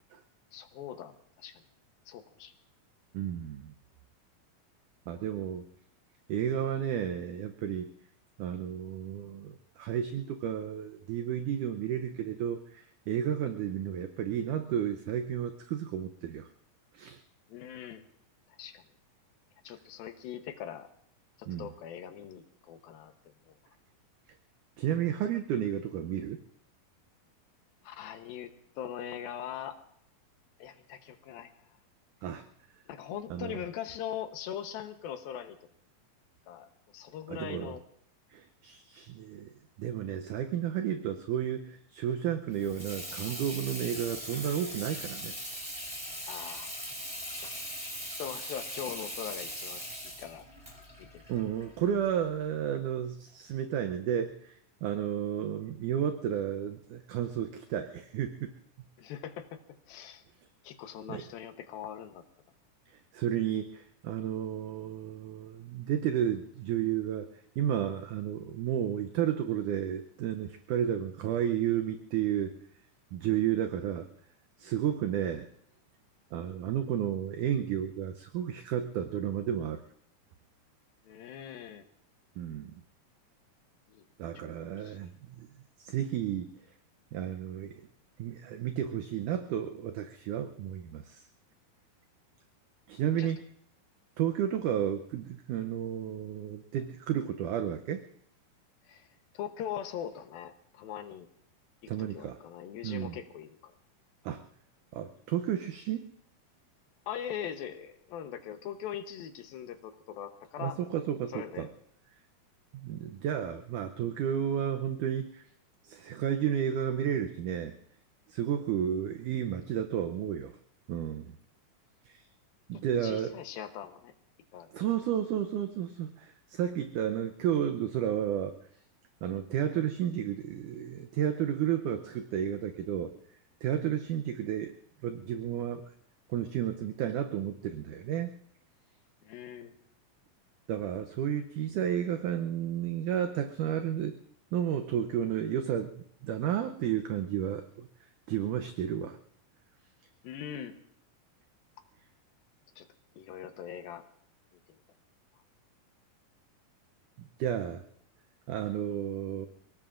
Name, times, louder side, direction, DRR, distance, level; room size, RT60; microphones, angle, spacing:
voice 1, 0.5-1.6 2.1-2.5 17.5-18.0 18.6-18.8 19.6-20.9 21.4-23.1 23.5-23.6 27.8-29.8 30.6-31.5 32.9-35.6 36.5-36.7 36.9-37.8 46.3-46.7 47.4-47.5 48.2-49.8 50.2-50.4 51.0-51.2 59.0-59.6 59.9-60.2 60.6-62.2 81.1-81.9 83.9-84.0 84.4-84.5 84.8-85.1 93.2-93.3 98.9-99.1 99.3-101.3 101.8-103.7 107.1-110.8 111.3-111.7 122.7-124.1 124.5-124.7 139.2-139.7 150.2-150.8 152.8-152.9 153.1-154.0 154.5-154.6, left 9 dB, 85° left, 7 dB, 2.9 m, -41 dB
voice 2, 3.1-3.7 5.1-5.7 6.3-7.9 8.4-16.5 16.9-17.2 21.5-21.7 24.8-26.4 32.2-32.5 33.3-33.6 37.3-37.8 38.3-39.5 39.8-45.3 51.3-58.5 61.1-61.2 63.1-67.3 67.6-72.6 73.1-74.1 74.6-75.5 76.3-79.8 82.4-82.7 84.2-85.5 85.8-86.5 87.1-87.9 88.2-91.2 92.9-93.4 94.2-98.0 101.9-102.4 102.8-103.2 104.2-104.4 104.9-106.0 110.6-111.7 112.7-115.4 115.8-117.7 118.3-120.5 120.9-121.4 122.1-122.3 122.7-123.4 124.7-128.5 129.2-133.1 133.6-134.7 135.0-135.9 136.3-138.4 140.7-144.2 144.5-145.9 146.2-147.9 148.3-149.2 157.4-157.8 158.5-159.5, right 10 dB, 75° right, 6 dB, 2.0 m, -32 dB
Water tap faucet / Sink (filling or washing), 42.5-52.1, equal, 10° right, 3.9 m, -40 dB
29.0 x 18.0 x 2.5 m, 0.67 s
omnidirectional pair, 4.2 m